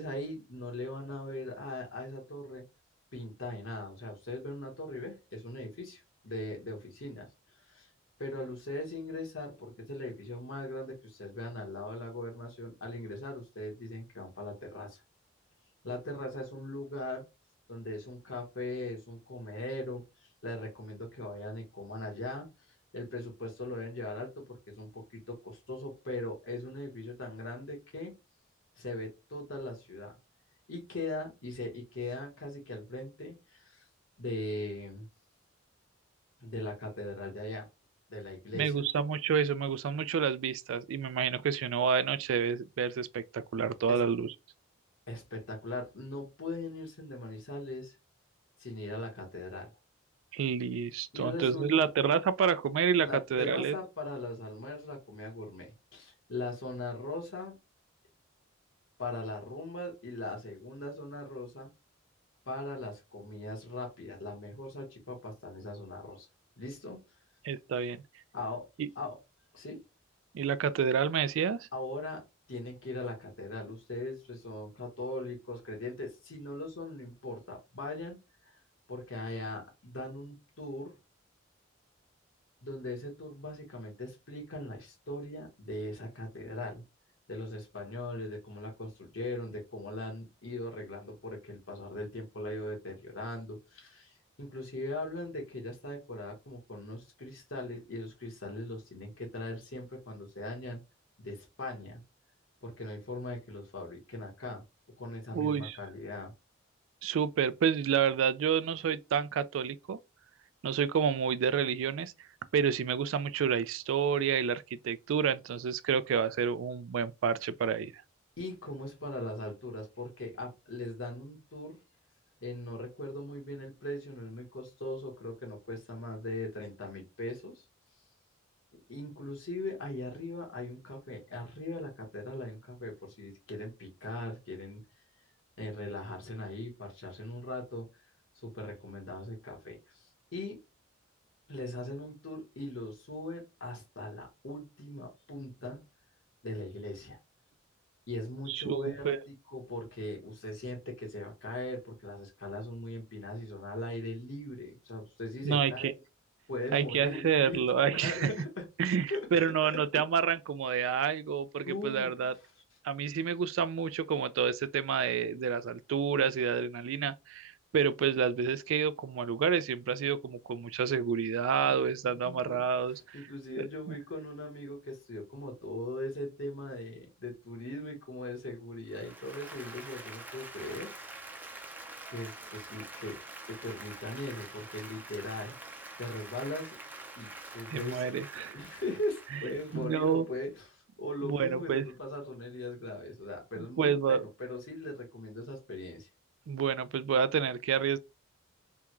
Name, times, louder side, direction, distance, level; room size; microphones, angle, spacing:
voice 1, 0.0-2.6 3.1-7.3 7.7-7.9 8.2-15.0 15.8-17.2 17.7-20.1 20.4-22.5 22.9-28.1 28.8-30.2 30.7-33.8 34.2-35.1 36.4-37.7 38.1-38.8 43.9-44.0 45.1-47.9 48.6-49.7 51.1-51.9 53.0-57.5 59.0-61.7 62.5-66.3 66.6-67.0 68.3-68.6 68.9-69.2 69.5-69.8 71.7-72.2 72.5-78.2 78.9-80.9 82.6-86.8 87.3-94.1 94.4-100.8 101.2-102.0 102.6-104.6 105.0-106.3 118.4-121.8 122.4-127.6 128.9-134.8 135.6-137.9 138.4-139.8 140.3-140.6 141.5-145.8 146.4-147.2 148.1-155.9 156.5-157.6 157.9-158.6 159.1-159.8 161.6-162.1 171.6-171.7 172.1-172.6 173.1-180.9 182.1-183.2 183.5-186.7 187.1-188.1 188.5-196.1, left 1 dB, 90° left, 1.4 m, -40 dB
voice 2, 38.5-44.3 50.3-53.8 67.4-68.0 68.8-68.9 70.3-71.7 105.3-105.8 107.0-110.0 110.6-112.1 112.5-117.9 148.5-149.2 155.4-155.9 156.7-158.3 158.8-162.3 162.8-173.2 173.6-174.0 187.7-188.6 189.7-190.3 191.2-191.9 193.6-194.2 196.5-198.0, right 7 dB, 85° right, 0.3 m, -29 dB
Applause, 178.9-190.6, right 2 dB, 10° right, 0.4 m, -46 dB
3.5 x 2.3 x 3.0 m
head